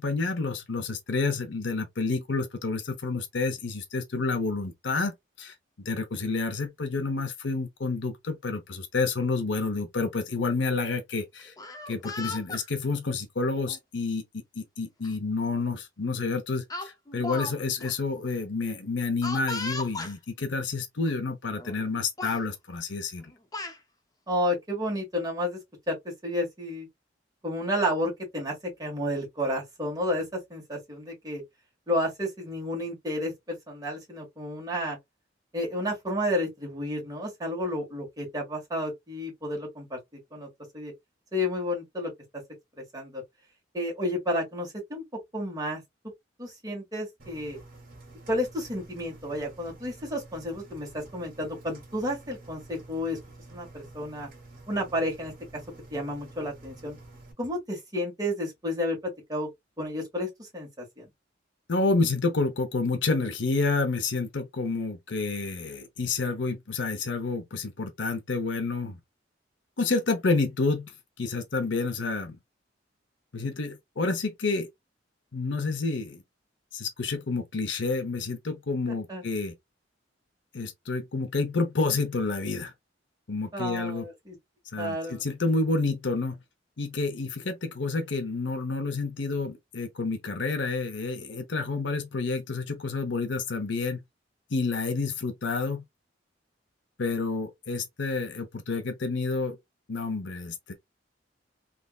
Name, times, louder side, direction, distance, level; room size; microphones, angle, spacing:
voice 1, 0.0-5.5 5.8-11.5 11.9-23.3 61.7-69.0 69.8-70.9 71.2-72.4 73.3-74.7 75.3-76.2 76.7-79.5 80.5-82.7 83.3-84.0 84.7-86.4 86.8-94.0 94.5-95.8 97.0-99.6 99.9-100.7, left 3 dB, 70° left, 0.8 m, -29 dB
Speech, 11.5-12.7 13.6-13.8 15.0-15.1 15.5-15.7 16.7-17.6 17.8-17.9 19.2-20.1 21.1-21.2 21.5-21.9 22.2-22.4 23.2-23.8, left 2 dB, 20° left, 0.6 m, -36 dB
voice 2, 24.3-25.6 25.9-26.9 27.4-31.4 31.9-35.0 35.5-40.0 40.3-40.5 40.7-40.9 41.3-42.1 42.9-43.2 43.7-45.0 45.3-45.8 46.4-47.6 48.3-53.2 53.5-54.3 54.7-55.6 55.9-57.0 57.4-59.5 59.8-61.1 79.1-79.2 83.5-84.4 84.8-85.2, left 1 dB, 20° right, 1.6 m, -31 dB
Engine, 47.2-57.3, right 2 dB, 50° right, 1.4 m, -49 dB
3.5 x 2.7 x 2.3 m
head